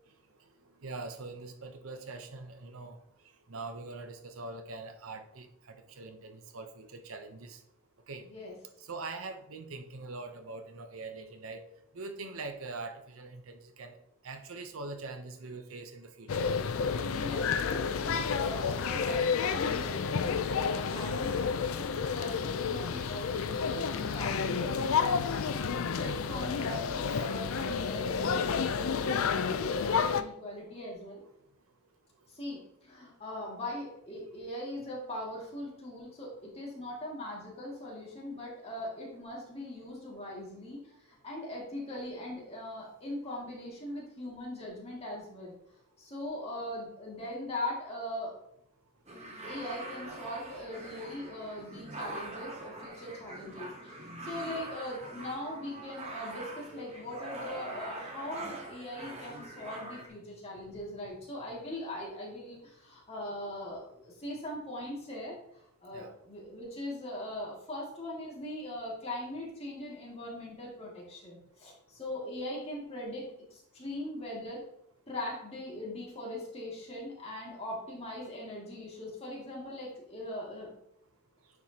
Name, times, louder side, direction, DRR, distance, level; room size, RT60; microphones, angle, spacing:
voice 1, 0.8-3.0 3.5-7.6 8.1-8.2 8.9-11.6 11.9-14.0 14.2-16.5 27.1-27.2 65.9-66.2, right 3 dB, 75° right, 7 dB, 0.8 m, -43 dB
Parque Miguel Servet Huesca mediodía, 16.3-30.2, left 6 dB, 70° left, 0.5 m, -30 dB
voice 2, 17.2-23.8 24.1-24.7 25.9-31.2 32.3-40.8 41.1-45.5 46.0-48.3 49.4-65.4 65.8-73.2 73.5-74.6 75.1-80.7, left 1 dB, 30° left, -4 dB, 2.2 m, -40 dB
sound 1, 49.1-60.1, right 2 dB, 30° right, 1.2 m, -43 dB
9.4 x 4.7 x 2.9 m, 0.73 s
head